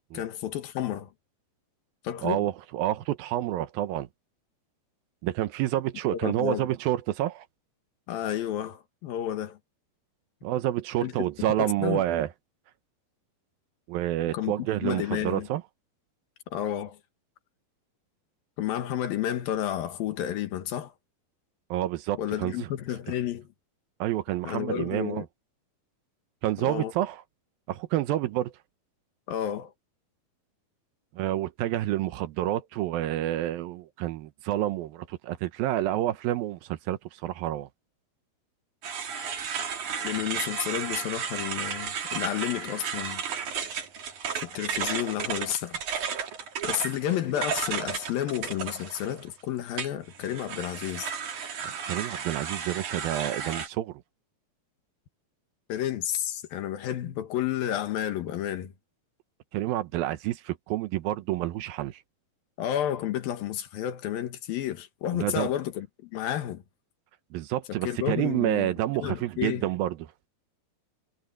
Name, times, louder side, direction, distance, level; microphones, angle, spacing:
voice 1, 0.1-1.1 2.0-2.5 6.1-6.7 8.1-9.6 11.0-11.3 11.6-12.0 14.3-14.5 14.8-15.5 16.5-17.0 18.6-20.9 22.2-23.5 24.4-25.3 26.6-26.9 29.3-29.7 40.0-43.2 44.4-45.8 46.6-51.1 55.7-58.7 62.6-66.6 67.7-68.7 69.0-69.6, left 11 dB, 75° left, 3.1 m, -31 dB
voice 2, 2.2-4.1 5.2-7.5 10.4-12.3 13.9-15.6 21.7-22.7 24.0-25.2 26.4-27.2 27.7-28.5 31.1-37.7 51.6-54.0 59.5-62.0 65.1-65.5 67.3-70.1, right 14 dB, 75° right, 2.6 m, -29 dB
sound 1, 38.8-49.3 49.8-53.7, right 6 dB, 55° right, 3.9 m, -33 dB
omnidirectional pair, 4.3 m